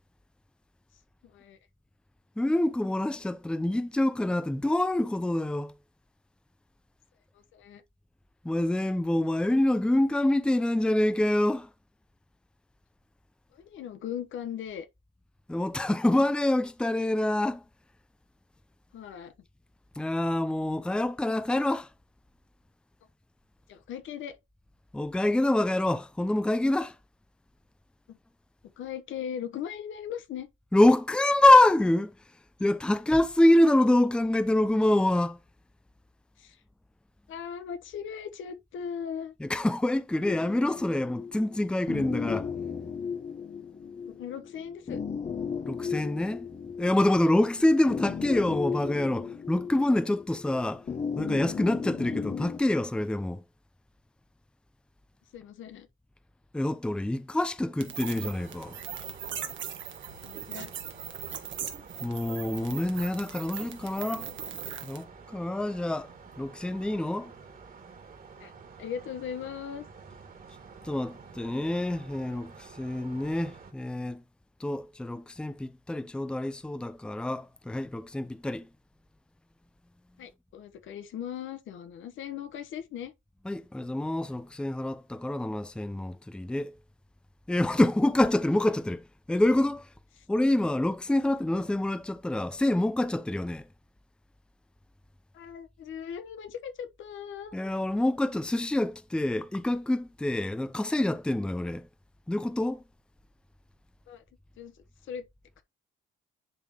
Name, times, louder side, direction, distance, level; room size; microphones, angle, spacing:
voice 1, 1.2-1.6 7.5-7.8 13.5-14.9 18.9-19.3 23.7-24.4 28.8-30.5 36.4-36.6 37.3-39.3 44.1-45.0 47.6-47.7 55.3-55.9 60.2-60.7 68.4-68.5 68.8-69.8 80.2-83.1 95.3-97.5 104.1-104.2 104.6-104.7 105.1-105.2 105.6-105.7, left 8 dB, 80° left, 1.1 m, -38 dB
voice 2, 2.4-5.7 8.4-11.7 15.5-17.6 20.0-21.9 24.9-26.9 30.7-32.1 32.6-35.4 39.4-42.5 45.7-46.5 46.8-50.8 51.2-53.4 56.5-58.8 62.0-64.3 64.8-65.1 65.3-66.1 66.4-67.3 70.8-72.5 72.8-74.2 74.6-78.6 83.5-86.7 87.5-89.0 89.3-89.9 90.3-93.6 97.5-101.9 102.3-102.8, left 1 dB, 5° left, 0.5 m, -26 dB
sound 1, 40.2-52.6, left 6 dB, 35° left, 1.0 m, -35 dB
sound 2, 57.8-65.0, right 9 dB, 70° right, 1.5 m, -40 dB
sound 3, 58.1-73.7, right 5 dB, 45° right, 2.2 m, -50 dB
10.5 x 3.7 x 3.0 m
cardioid pair, 90°, 20 cm